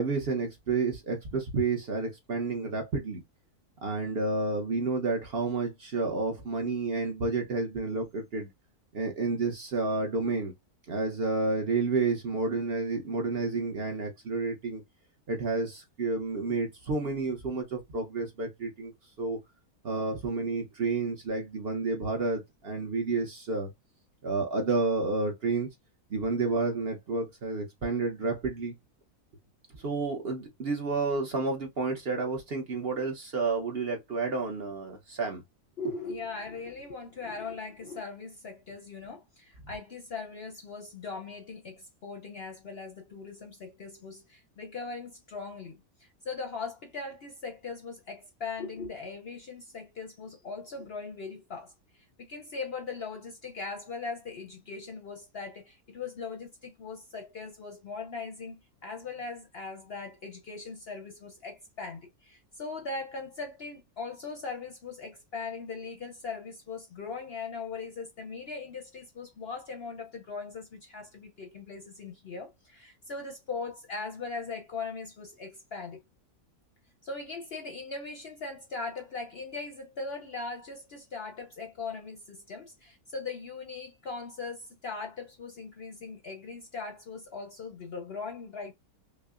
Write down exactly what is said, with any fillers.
highways and express expressways are expanding rapidly, and uh, we know that how much uh, of money and budget has been allocated in, in this uh, domain. As uh, railway is modernizi- modernizing and accelerating, it has uh, made so many so much of progress by creating so uh, so many trains like the Vande Bharat and various uh, uh, other uh, trains. The Vande Bharat networks has expanded rapidly. So uh, th- these were some of the points that I was thinking. What else uh, would you like to add on, uh, Sam? Yeah, I really want to add on like a service sectors, you know. I T service was dominating exporting as well as the tourism sectors was recovering strongly. So the hospitality sectors was expanding, the aviation sectors was also growing very fast. We can say about the logistic as well as the education was that it was logistic was sectors was modernizing as well as as that education service was expanding. So the consulting also service was expanding, the legal service was growing, and nowadays as the media industries was vast amount of the growings as which has to be taking places in here. So the sports as well as the economies was expanding. So we can say the innovations and startup like India is the third largest startups economy systems. So the unique concepts startups was increasing, agri starts was also gro- growing right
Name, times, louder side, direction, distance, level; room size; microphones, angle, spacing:
voice 1, 0.0-3.2 3.8-8.5 8.9-10.5 10.9-14.8 15.3-18.9 19.2-19.4 19.8-23.7 24.2-25.7 26.1-28.7 29.7-35.4, right 3 dB, 50° right, 0.8 m, -30 dB
voice 2, 35.8-76.0 77.0-88.7, left 4 dB, 55° left, 0.7 m, -40 dB
5.4 x 2.0 x 2.4 m
omnidirectional pair, 1.6 m